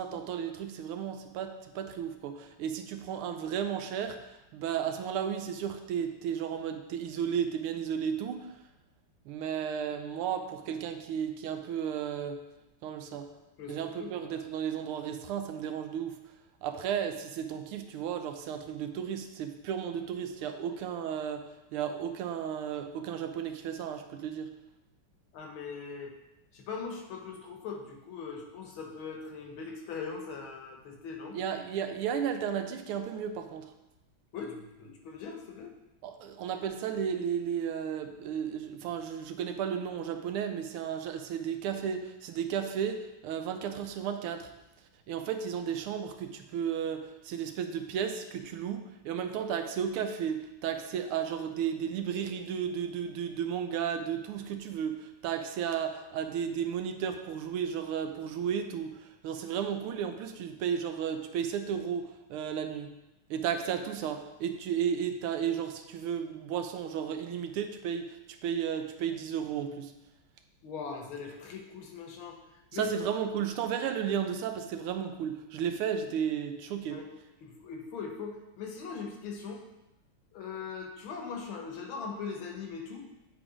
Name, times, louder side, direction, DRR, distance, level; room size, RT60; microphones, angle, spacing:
voice 1, 0.0-8.5 9.3-12.4 12.8-13.3 13.7-16.2 16.6-21.5 21.7-24.5 31.3-33.7 36.0-44.5 45.1-62.9 63.3-68.2 68.4-69.9 72.7-77.0, right 8 dB, 85° right, 7 dB, 1.5 m, -34 dB
voice 2, 13.6-14.1 25.3-26.1 26.5-31.4 34.3-35.7 70.6-72.4 72.7-72.9 76.9-77.1 77.4-79.6 80.3-83.0, left 5 dB, 70° left, 2 dB, 1.7 m, -40 dB
8.5 x 3.5 x 4.9 m, 0.96 s
omnidirectional pair, 2.4 m